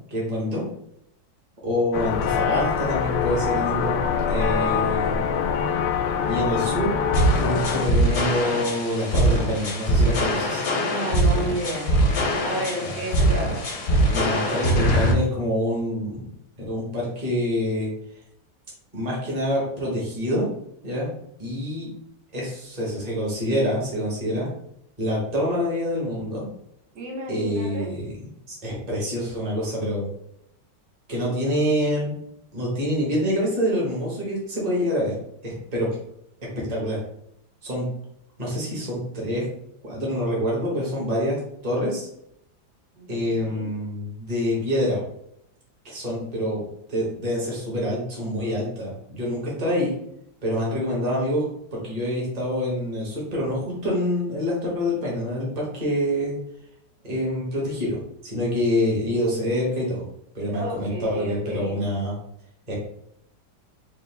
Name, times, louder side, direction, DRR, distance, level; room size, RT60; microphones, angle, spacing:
voice 1, 0.1-0.6 1.6-4.0 4.3-5.3 6.2-6.9 7.3-10.7 12.8-13.0 14.1-16.3 16.7-17.9 18.9-20.5 20.8-21.1 21.4-21.9 22.3-24.5 25.0-26.4 27.3-28.1 28.5-30.1 31.1-32.2 32.5-35.1 35.4-35.9 36.7-37.0 37.6-37.9 38.4-39.5 39.8-42.1 43.1-45.0 45.8-46.6 46.9-49.9 50.4-51.4 51.7-56.4 57.0-58.0 58.2-60.0 60.3-62.1 62.7-62.8, equal, 25° right, -4 dB, 1.3 m, -26 dB
sound 1, 1.9-7.9, left 7 dB, 75° left, 1.1 m, -24 dB
sound 2, 7.1-15.1, right 1 dB, 50° left, 0.8 m, -22 dB
voice 2, 10.9-11.9 12.4-13.7 26.9-28.0 43.0-43.7 49.5-49.7 60.5-61.8, right 1 dB, 80° right, -1 dB, 1.6 m, -32 dB
4.9 x 2.5 x 3.4 m, 0.75 s
omnidirectional pair, 1.9 m